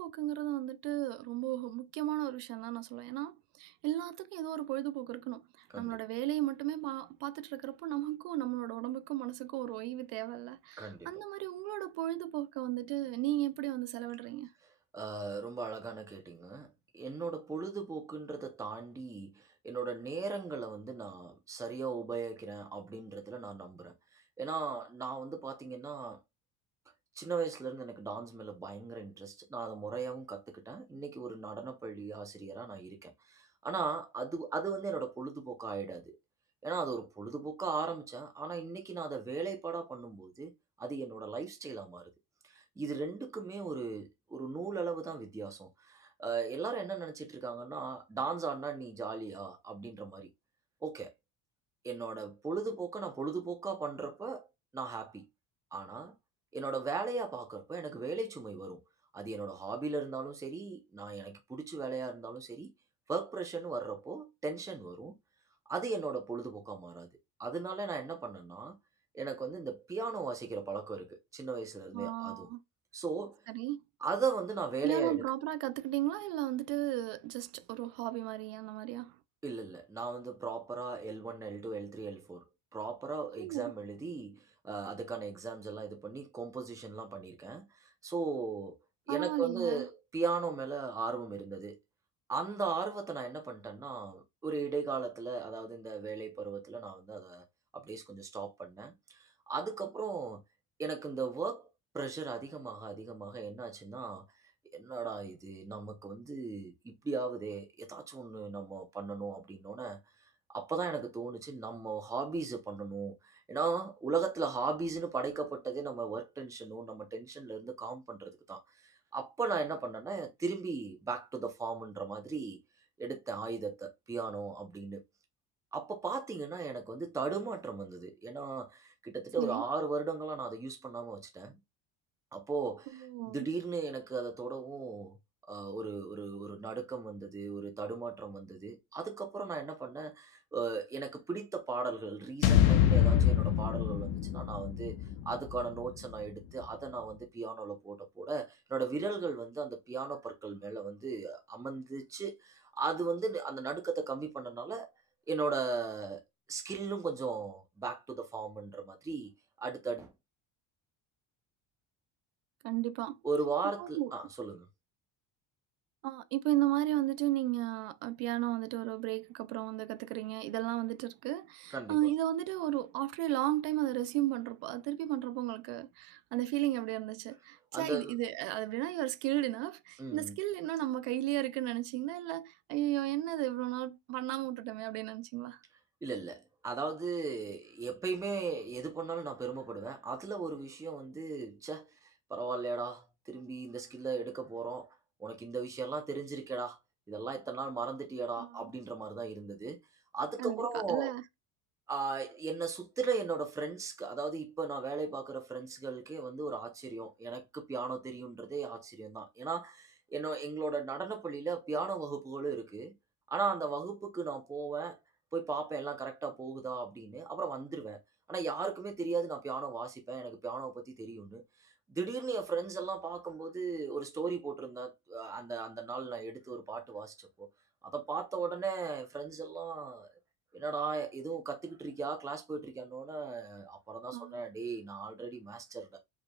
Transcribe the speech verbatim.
பொழுதுபோக்குங்கிறது வந்துட்டு ரொம்ப முக்கியமான ஒரு விஷயம் தான் நான் சொல்லுவேன். ஏன்னா, எல்லாத்துக்கும் ஏதோ ஒரு பொழுதுபோக்கு இருக்கணும். நம்மளோட கண்டிப்பா, வேலைய மட்டுமே பா பார்த்துட்டு இருக்கிறப்போ, நமக்கும் நம்மளோட உடம்புக்கும், மனசுக்கும் ஒரு ஓய்வு தேவைல்ல. அந்த கண்டிப்பா. மாரி உங்களோட பொழுதுபோக்க வந்துட்டு நீங்க எப்படி வந்து செலவிடுறீங்க? ஆ ரொம்ப அழகான கேட்டீங்க. என்னோட பொழுதுபோக்குன்றத தாண்டி, என்னோட நேரங்கள வந்து நான் சரியா உபயோகிக்கிறேன் அப்படின்றதுல நான் நம்புறேன். ஏன்னா, நான் வந்து பார்த்தீங்கன்னா, சின்ன வயசுலேருந்து எனக்கு டான்ஸ் மேல பயங்கர இன்ட்ரெஸ்ட். நான் அத முறையாவும் கத்துக்கிட்டேன். இன்னைக்கு ஒரு நடனப் பள்ளி ஆசிரியரா நான் இருக்கேன். ஆனா, அது அது வந்து என்னோட பொழுதுபோக்கா ஆயிடாது. ஏன்னா, அது ஒரு பொழுதுபோக்கா ஆரம்பிச்சேன். ஆனா, இன்னைக்கு நான் அத வேலைப்பாடா பண்ணும்போது, அது என்னோட லைஃப் ஸ்டைலா மாறுது. இது ரெண்டுக்குமே ஒரு ஒரு நூலளவு தான் வித்தியாசம். அ எல்லாரும் என்ன நெனச்சிட்டு இருக்காங்கன்னா, டான்ஸ் ஆடுனா நீ ஜாலியா? அப்படின்ற மாரி. ஓகே. என்னோட பொழுதுபோக்க நான் பொழுதுபோக்கா பண்றப்ப நான் ஹேப்பி. ஆனா, என்னோட வேலையா பார்க்குறப்ப எனக்கு வேலை சுமை வரும். அது என்னோட ஹாபில இருந்தாலும் சரி, நான் எனக்கு புடிச்ச வேலையா இருந்தாலும் சரி, வொர்க் பிரஷர்ன்னு வர்றப்போ டென்ஷன் வரும். அது என்னோட பொழுதுபோக்கா மாறாது. அதனால நான் என்ன பண்ணேன்னா, எனக்கு வந்து இந்த பியானோ வாசிக்கிற பழக்கம் இருக்கு. சின்ன வயசுல ஆ, இருந்தே அதுவும். ஸோ, சரி. அத வந்து நான் வேலையா பியானோ எடுக்க ப்ராப்பரா கத்துக்கிட்டீங்களா? இல்ல வந்துட்டு ஜஸ்ட் ஒரு ஹாபி மாரி அந்த மாரியா? இல்ல, இல்ல. நான் வந்து ப்ராப்பரா L one, L two, L three, L four ப்ராப்பரா ஓ! எக்ஸாம் எழுதி, அ அதுக்கான எக்ஸாம்ஸ் எல்லாம் இது பண்ணி கம்போசிஷன்லாம் பண்ணியிருக்கேன். ஸோ, எனக்கு வந்து பரவாயில்லையேங்க. பியானோ மேல ஆர்வம் இருந்தது. அந்த ஆர்வத்த நான் என்ன பண்ட்டேன்னா, ஒரு இடைக்காலத்தில அதாவது இந்த வேலை பருவத்தில நான் வந்து அத அப்படியே கொஞ்சம் ஸ்டாப் பண்ணேன். அதுக்கப்புறம் எனக்கு இந்த வொர்க் பிரஷர் அதிகமாக, அதிகமாக என்ன ஆச்சுன்னா, "என்னடா இது நமக்கு வந்து இப்படி ஆவுதே! ஏதாச்சும் ஒண்ணு நம்ம பண்ணணும்." அப்படின்னோன, அப்பதான் எனக்கு தோணுச்சு, நம்ம ஹாபீஸ பண்ணணும். ஏன்னா, உலகத்தில ஹாபீஸ்ன்னு படைக்கப்பட்டதே நம்ம வொர்க் டென்ஷனும், நம்ம டென்ஷன்ல இருந்து காம் பண்றதுக்கு தான். அப்ப நான் என்ன பண்ணேன்னா, திரும்பி பேக் டூ த ஃபார்ம்ன்ற மாதிரி எடுத்தேன் ஆயுதத்த, பியானோ அப்படின்னு. அப்ப பார்த்தீங்கன்னா, எனக்கு வந்து தடுமாற்றம் வந்தது. ஏன்னா, கிட்டத்தட்ட ஒரு சரி. ஆறு வருடங்களா நான் அத யூஸ் பண்ணாம வச்சுட்டேன். அப்போ ஓ! திடீர்னு எனக்கு அத தொடவும் அ ஒரு ஒரு ஒரு நடுக்கம் வந்தது. ஒரு தடுமாற்றம் வந்தது. அதுக்கப்புறம் நான் என்ன பண்ணேன், அ எனக்கு பிடித்த பாடல்கள் ரீசென்ட் டைம்ல ஏதாச்சும் என்னோட பாடல்கள் வந்துச்சுன்னா, நான் வந்து அதுக்கான நோட்ஸ நான் எடுத்து, அத நான் வந்து பியானோல போட போட, என்னோட விரல்கள் வந்து அந்த பியானோ பற்கள் மேல வந்து அமர்ந்துச்சு. அது வந்து அந்த நடுக்கத்த கம்மி பண்ணனால, என்னோட ஸ்கில்லும் கொஞ்சம் பேக் டூ த ஃபார்ம்ன்ற மாதிரி அடுத்து கண்டிப்பா. ஒரு இப்போ வாரத்தில் ஆ சொல்லுங்க. ஆ இப்போ இந்த மாரி வந்துட்டு நீங்க அ பியானோ வந்துட்டு ஒரு பிரேக்குக்கு அப்புறம் வந்து கத்துக்கிறீங்க. இதெல்லாம் வந்துட்டு இருக்கு. அ கண்டிப்பா. இத வந்துட்டு ஒரு ஆஃப்டர் எ லாங் டைம் அத ரெஸ்யூம் பண்றப்போ, அது திருப்பி பண்றப்போ உங்களுக்கு அந்த ஃபீலிங் எப்படி இருந்துச்சு? ச்சே! அந்த இது இது அது எப்படின்னா யூ ஆர் ஸ்கில்டு எனஃப். இந்த ம். ஸ்கில் இன்னும் நம்ம கையிலேயே இருக்குன்னு நெனச்சீங்களா? இல்ல ஐய்யய்யோ! என்னது இவ்வளோ நாள் பண்ணாம விட்டுட்டோமே அப்படின்னு நெனச்சீங்களா? இல்ல, இல்ல. அதாவது எப்பயுமே எது பண்ணாலும் நான் பெருமைப்படுவேன். அதுல ஒரு விஷயம் வந்து, ச்சே! பரவாயில்லையேடா! திரும்பி இந்த ஸ்கில்ல எடுக்க போறோம். உனக்கு இந்த விஷயம்லாம் தெரிஞ்சிருக்கேடா! இதெல்லாம் இத்தன நாள் மறந்துட்டியேடா! ஆ. அப்படின்ற மாரி தான் இருந்தது. கண்டிப்பா. அதுக்கப்புறம் இல்ல ஆ என்ன சுத்துற என்னோட ஃப்ரெண்ட்ஸ்க்கு அதாவது இப்ப நான் வேலை பார்க்குற ஃப்ரெண்ட்ஸ்களுக்கே வந்து ஒரு ஆச்சரியம். எனக்கு பியானோ தெரியுன்றதே ஆச்சரியம் தான். ஏன்னா, என்னோ எங்களோட நடனப் பள்ளியில பியானோ வகுப்புகளும் இருக்கு. ஆனா, அந்த வகுப்புக்கு நான் போவேன். போய் பார்ப்பேன் எல்லாம் கரெக்ட்டா போகுதா அப்படின்னு. அப்புறம் வந்துருவேன். ஆனா, யாருக்குமே தெரியாது நான் பியானோ வாசிப்பேன். எனக்கு பியானோவ பத்தி தெரியும்னு. திடீர்னு என் ஃப்ரெண்ட்ஸ் எல்லாம் பார்க்கும்போது ஒரு ஸ்டோரி போட்டிருந்தேன். அ அந்த அந்த நாள் நான் எடுத்து ஒரு பாட்டு வாசிச்சப்போ. அத பார்த்த உடனே என் ஃப்ரெண்ட்ஸ் எல்லாம் என்னடா எதுவும் கத்துக்கிட்டு இருக்கியா? கிளாஸ் போயிட்டு இருக்கியான்னோன, அப்புறம் தான் ஆ. சொன்னேன். டேய் நான் ஆல்ரெடி மாஸ்டர்டா.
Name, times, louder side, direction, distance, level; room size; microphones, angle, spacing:
voice 1, 0.0-5.4 5.8-14.5 71.9-72.6 73.5-73.8 74.8-79.1 83.4-83.8 89.1-89.8 129.4-129.6 132.9-133.4 162.6-163.2 163.8-164.1 166.0-185.6 198.4-198.5 200.4-201.2 234.1-234.4, right 16 dB, 75° right, 0.5 m, -34 dB
voice 2, 10.8-11.1 14.9-16.7 16.9-23.9 24.4-26.2 27.2-36.2 36.6-40.5 40.8-42.1 42.4-50.3 50.8-51.1 51.8-54.5 54.7-55.2 55.7-56.1 56.5-58.8 59.1-62.7 63.1-65.1 65.7-67.1 67.4-68.8 69.1-72.5 72.9-73.4 74.0-75.2 79.4-82.4 82.7-84.4 84.6-88.8 89.1-91.8 92.3-97.4 97.7-100.4 100.8-101.6 101.9-104.2 104.7-110.0 110.5-122.6 123.0-125.0 125.7-131.6 132.3-135.2 135.5-145.0 145.3-154.9 155.3-156.2 156.5-159.3 159.6-160.1 163.2-164.7 171.7-172.0 177.7-178.1 180.0-180.4 186.0-196.8 197.1-199.8 200.1-201.1 201.9-212.9 213.3-215.0 215.3-218.0 218.3-227.5 227.8-230.1 230.5-236.0, right 4 dB, 10° right, 0.5 m, -37 dB
sound 1, 142.4-146.6, left 10 dB, 90° left, 0.8 m, -27 dB
5.0 x 3.1 x 2.2 m
cardioid pair, 145°, 43 cm